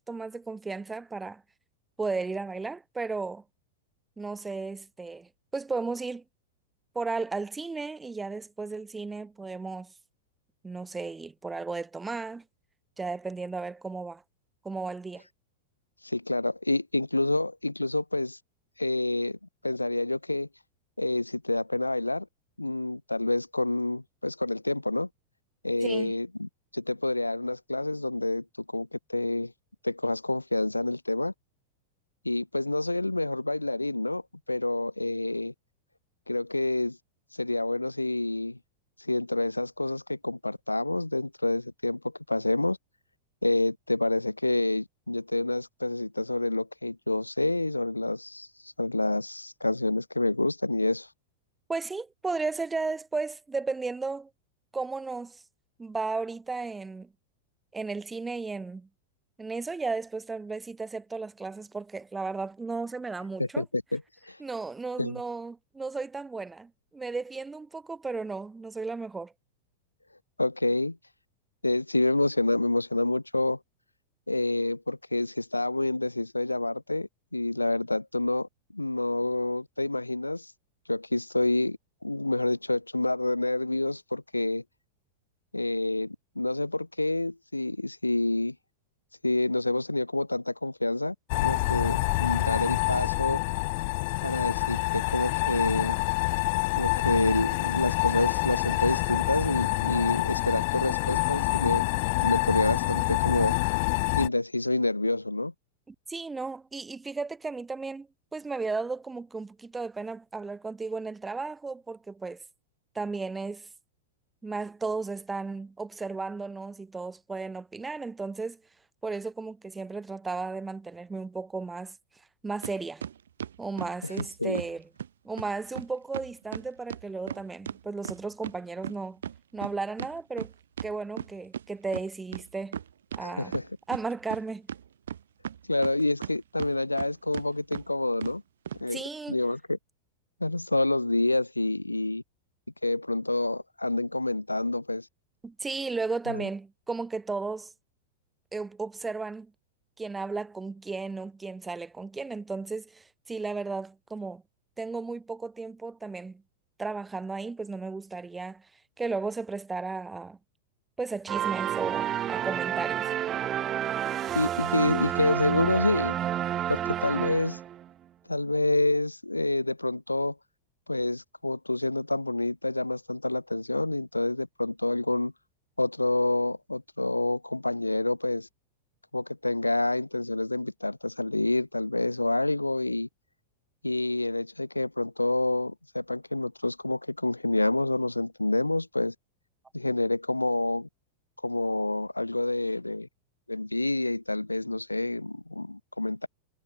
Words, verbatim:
más de confianza para poder ir a bailar, pero no sé, este, pues podemos ir por al, al cine y ya después del cine podemos, no sé, ir por algo de tomar, ya dependiendo a ver cómo va, cómo va el día. Sí, claro. Y incluso, incluso pues eh, pensaría yo que eh, si te da pena bailar, mm, tal vez con, pues con el tiempo, ¿no? Sí, Eh, yo te podría dar unas clases donde tú como que te, te cojas confianza en el tema. Y pues no soy el mejor bailarín, ¿no? Pero eh, creo que es- sería bueno si, si dentro de esas cosas que compartamos, dentro de ese tiempo que pasemos, eh, ¿te parece que yo te dé unas clasecitas sobre lo que yo sé, sobre las, sobre las canciones que me gustan y eso? pues sí, podría ser ya después, dependiendo cómo nos va ahorita en, en el cine y en, en eso, ya después tal vez sí te acepto las clases porque la verdad no se me da mucho. No, no, no, no soy tan buena. Me defiendo un poco, pero no, no soy la mejor. Ok, eh, sí me emociona, me emociona mucho eh, porque sí estaba muy indeciso de llamarte y la verdad tú no, no te imaginas, yo aquí estoy, mejor dicho, hecho un mar de nervios porque eh, no sé por qué, si, si, si nos hemos tenido como tanta confianza, pero cada vez paso eh, siento como que, que las cosas como se apresuran, ¿no? Y, y espera que no sé, me, me tenía bastante como indeciso y nervioso, ¿no? Sí, no, y, y fíjate que a mí también, pues me había dado como que un poquito de pena hablar contigo en el trabajo, porque pues también es más, todos están observándonos y todos pueden opinar, entonces por eso como que siempre trataba de mantenerme un poco más, más seria o más Sí. este, o más un poco distante para que luego también, pues los otros compañeros no, no hablaran nada, pero qué bueno que, que te decidiste a, a marcarme. Claro, y es que también allá es como un poquito incómodo, ¿no? Eh, Sí. digamos que claro, todos los días y, y, y que de pronto anden comentando, pues. Sí, y luego también como que todos eh, observan quién habla con quién o quién sale con quién. Entonces, sí, la verdad, como tengo muy poco tiempo también trabajando ahí, pues no me gustaría que luego se prestara a, pues a chismes o a comentarios. Sí, pero yo creería que, que tal vez, tal vez eh, de pronto, pues como tú siendo tan bonita llamas tanto la atención y entonces de pronto algún otro, otro compañero, pues como que tenga intenciones de invitarte a salir, tal vez, o algo, y, y el hecho de que de pronto sepan que nosotros como que congeniamos o nos entendemos, pues genere como, como algo de, de, de envidia y tal vez, no sé, un comentario.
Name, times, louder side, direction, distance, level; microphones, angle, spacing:
voice 1, 0.1-1.4 2.0-3.4 4.2-6.2 6.9-9.9 10.6-12.4 13.0-14.2 14.6-15.2 25.8-26.1 51.7-54.3 54.7-55.4 55.8-57.1 57.7-58.9 59.4-63.6 64.4-69.3 105.9-112.4 112.9-113.7 114.4-118.6 119.0-121.9 122.4-123.0 123.6-124.9 125.2-129.2 129.5-130.5 130.8-132.8 133.2-133.5 133.9-134.7 138.9-139.4 145.4-147.7 148.5-149.5 150.0-154.4 154.8-156.4 156.8-158.6 159.0-160.4 161.0-163.1, right 4 dB, 10° right, 3.2 m, -34 dB
voice 2, 16.0-18.4 18.8-19.4 19.6-20.5 21.0-22.3 22.6-25.1 25.6-28.4 28.7-29.5 29.8-31.3 32.2-34.2 34.5-35.5 36.3-37.0 37.3-38.6 39.0-42.8 43.4-51.1 63.4-64.4 65.0-65.2 70.4-71.0 71.6-73.6 74.3-80.5 80.9-81.8 82.0-84.6 85.5-88.5 89.2-91.1 91.4-93.4 94.2-96.0 96.7-101.8 102.2-103.6 104.2-105.5 124.0-124.6 133.2-133.7 135.7-138.4 138.8-139.0 139.3-139.8 140.4-142.2 142.8-145.1 146.3-146.5 164.3-166.2 166.7-167.6 168.3-170.3 170.9-175.3 175.8-178.5 179.1-183.1 183.8-189.1 189.7-190.9 191.4-193.1 193.5-196.3, left 2 dB, 85° left, 1.0 m, -28 dB
sound 1, 91.3-104.3, left 26 dB, 50° left, 0.4 m, -27 dB
sound 2, 122.6-122.7 123.0-124.7 125.0-125.1 125.4-125.5 125.7-125.9 126.1-128.6 128.8-131.6 131.9-132.0 132.3-133.2 133.5-134.4 134.7-136.3 136.6-137.1 137.3-137.5 137.7-137.8 138.2-138.3 138.7-138.8, right 9 dB, 65° right, 2.0 m, -36 dB
sound 3, 161.3-167.9, right 11 dB, 30° right, 1.5 m, -30 dB
figure-of-eight pair, 90°, 0 cm